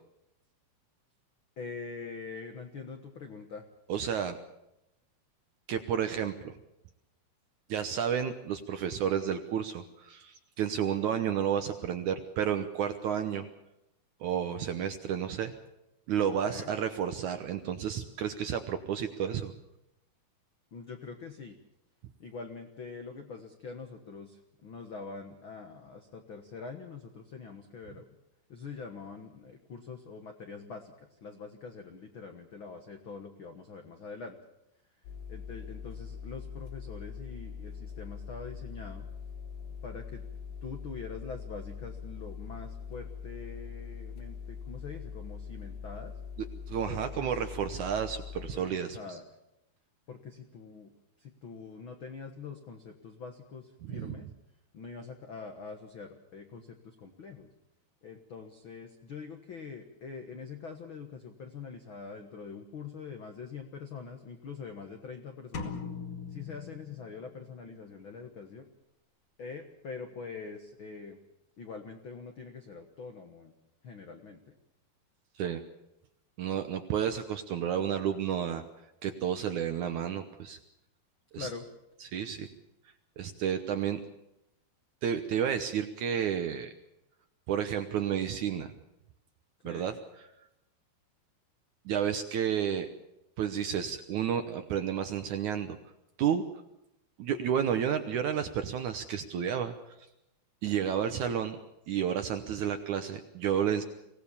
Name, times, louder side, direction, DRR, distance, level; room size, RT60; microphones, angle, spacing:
voice 1, 1.6-3.7 16.5-16.7 20.7-21.6 22.2-28.1 28.5-34.4 35.3-39.1 39.8-40.2 40.6-46.2 46.9-47.5 48.5-49.2 50.1-50.9 51.2-54.3 54.7-57.5 58.0-65.8 66.3-68.7 69.4-71.2 71.6-73.5 73.8-74.5 81.3-81.7 89.6-89.8, left 5 dB, 70° left, 5 dB, 1.1 m, -44 dB
voice 2, 3.9-4.4 5.7-6.5 7.7-13.4 14.2-15.5 16.1-19.5 46.7-49.0 53.8-54.1 75.4-75.6 76.4-78.6 79.0-80.6 81.3-81.5 82.1-82.5 83.2-84.0 85.0-86.7 87.5-88.7 89.6-89.9 91.9-92.9 93.4-95.8 96.2-96.4 97.2-99.7 100.6-101.6 101.9-103.8, right 8 dB, 70° right, 8 dB, 1.9 m, -31 dB
sound 1, 35.0-48.6, left 6 dB, 90° left, 3.3 m, -42 dB
sound 2, 65.5-67.5, left 5 dB, 45° left, 3.0 m, -40 dB
24.0 x 17.5 x 7.1 m, 0.85 s
omnidirectional pair, 4.6 m